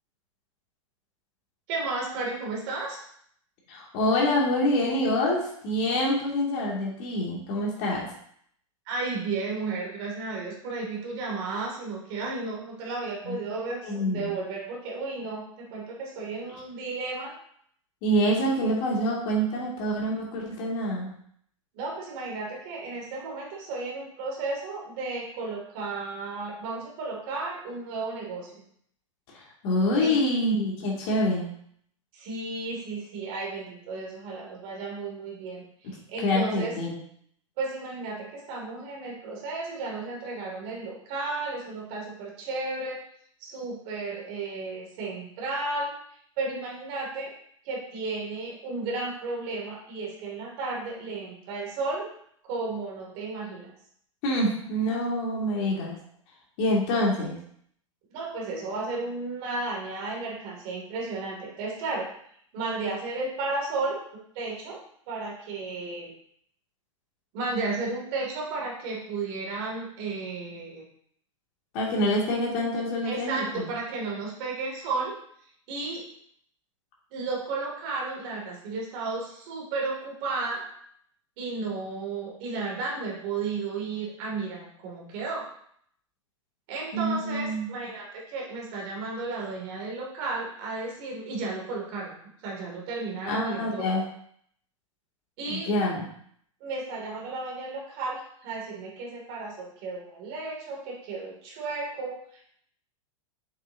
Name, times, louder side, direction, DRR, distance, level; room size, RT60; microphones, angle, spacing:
voice 1, 1.7-3.0 8.9-17.3 21.7-28.6 30.0-30.2 32.1-36.8 37.6-43.0 43.4-45.9 46.4-47.3 47.6-52.1 52.4-53.7 58.1-62.1 62.5-64.8 65.1-66.1 67.3-70.8 73.0-75.1 75.7-76.0 77.1-80.6 81.4-85.5 86.7-93.9 95.4-95.7 96.6-102.6, right 3 dB, 50° right, -2 dB, 2.9 m, -33 dB
voice 2, 3.7-8.1 13.2-13.5 13.8-14.3 18.0-21.1 29.3-31.4 35.8-35.9 36.2-36.9 54.2-55.9 56.6-57.4 71.7-73.7 86.9-87.7 93.3-94.1 95.5-96.1, equal, 45° left, -3 dB, 2.7 m, -26 dB
7.4 x 6.6 x 2.9 m, 0.66 s
hypercardioid pair, 105°, 17 cm